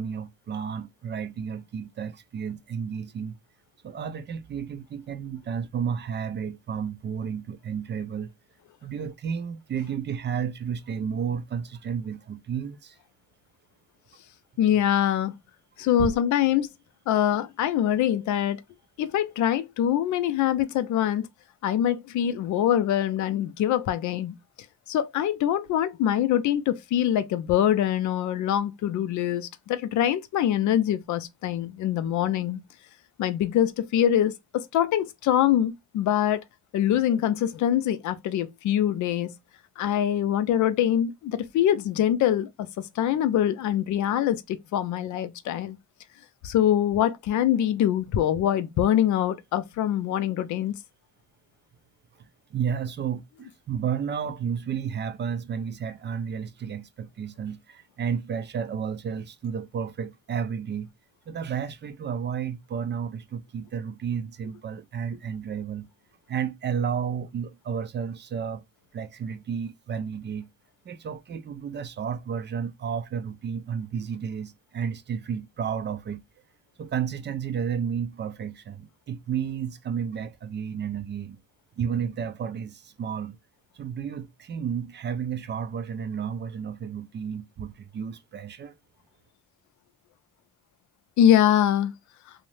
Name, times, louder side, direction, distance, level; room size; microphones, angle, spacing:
voice 1, 0.0-3.4 3.8-8.3 8.8-13.0 16.0-16.1 52.2-60.9 61.3-65.9 66.3-68.6 68.9-70.5 70.9-76.2 76.8-81.4 81.8-83.4 83.7-88.8, right 7 dB, 35° right, 0.4 m, -32 dB
voice 2, 14.6-15.3 15.8-16.7 17.1-18.6 19.0-21.3 21.6-24.4 24.9-32.6 33.2-36.4 36.7-39.3 39.8-45.8 46.4-50.8 91.2-91.9, left 10 dB, 75° left, 0.5 m, -24 dB
2.6 x 2.0 x 3.1 m
cardioid pair, 90°, 30 cm